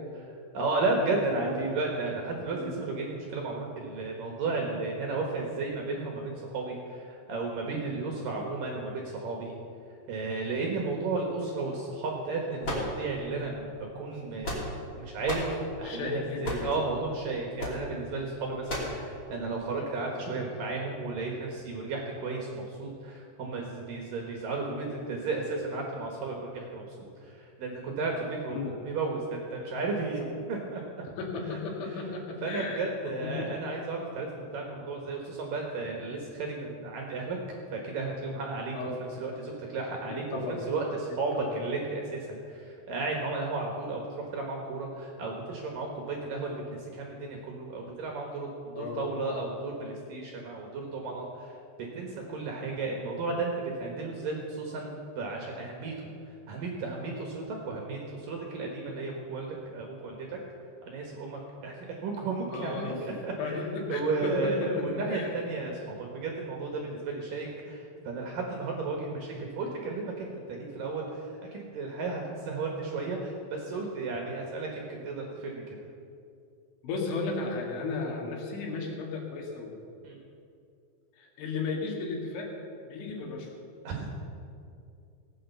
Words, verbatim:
آه، لأ بجد أنا في دلوقتي أنا لحد دلوقتي لسه بتواجهني مشكلة مع الموضوع ال إن أنا أوفّق إزاي ما بينها وما بين صحابي، أو ما بين الأسرة عمومًا وما بين صحابي، آآ، لإن موضوع الأسرة والصحاب ده من المواضيع اللي أنا باكون مش عارف أحلّها شائك. إزاي آه، موضوع شائك، يعني أنا بالنسبة لي صحابي مثلًا أنا لو خرجت قعدت شوية معاهم ولقيت نفسي ورجعت كويس ومبسوط، هُم ز بيز بيزعلوا في البيت أنت إزاي أساسًا قعدت مع أصحابك ورجعت مبسوط، ده أنت كنت قاعد في البيت م إمم. مبوّز، ده أنت مش عارف إيه. فأنا بجد أ أنا عايز أعرف أنت عرفت تتعامل مع الموضوع إزاي، وخصوصًا بقى أنت لسه خارج من عند أهلك، فأكيد أهلك ليهم حق عليك، وفي آه. نفس الوقت زوجتك ليها حق عليك، وفي طبعًا، نفس الوقت أكيد. صحابك اللي أنت أساسًا قاعد معاهم على القهوة على طول، أو بتروح تلعب معاهم كورة، أو بتشرب معاهم كوباية القهوة اللي بتنسيك هَم الدنيا كله، أو بتلعب معاهم دور دور آه. طاولة أو دور بلايستيشن أو دور دومنة، بتنسى كل حاجة، الموضوع ده أنت بتهندله إزاي خصوصًا ب عشان أهميته، أهمية أهمية أسرتك وأهمية أسرتك القديمة اللي هي أبوك ووالدك أبوك ووالدتك، أنا آسف أمك أبوك وأمك يعني، آه. و والناحية التانية صحابك، بجد الموضوع ده بالنسبة لي شائك، فأنا لحد النهارده باواجه مشاكل، فقُلت أكلمك أنت بالتأكيد في الأول، أكيد الحياة هتنسى وردي شوية، بس قُلت يعني أسألك يمكن تقدر تفيدني كده. بُص هاقول لك على حاجة، أنا عن نفسي ماشي بمبدأ كويس أوي، إمم. اللي ما يجيش بالاتفاق بييجي بالرشوة.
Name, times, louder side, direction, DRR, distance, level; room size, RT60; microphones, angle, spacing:
voice 1, 0.5-9.5 10.1-14.7 14.9-31.0 32.4-34.3 34.5-37.4 37.7-38.7 39.2-51.5 51.8-55.9 56.5-60.4 60.9-63.6 63.9-75.8 80.0-80.2 83.8-84.0, right 3 dB, 60° right, 0 dB, 2.5 m, -33 dB
sound 1, 12.6-13.4 14.1-14.9 15.2-15.6 16.4-16.8 17.6-17.8 18.7-19.0, left 1 dB, 30° left, 3.0 m, -33 dB
voice 2, 15.8-16.7 18.7-18.9 28.5-28.7 31.0-32.9 33.2-33.5 38.7-39.0 40.1-40.7 41.3-41.6 48.7-49.1 62.5-63.0 63.4-65.3 76.8-79.7 81.2-82.5 82.9-83.5, left 3 dB, 75° left, 0 dB, 4.3 m, -34 dB
17.5 x 9.1 x 6.9 m, 2.5 s
omnidirectional pair, 5.5 m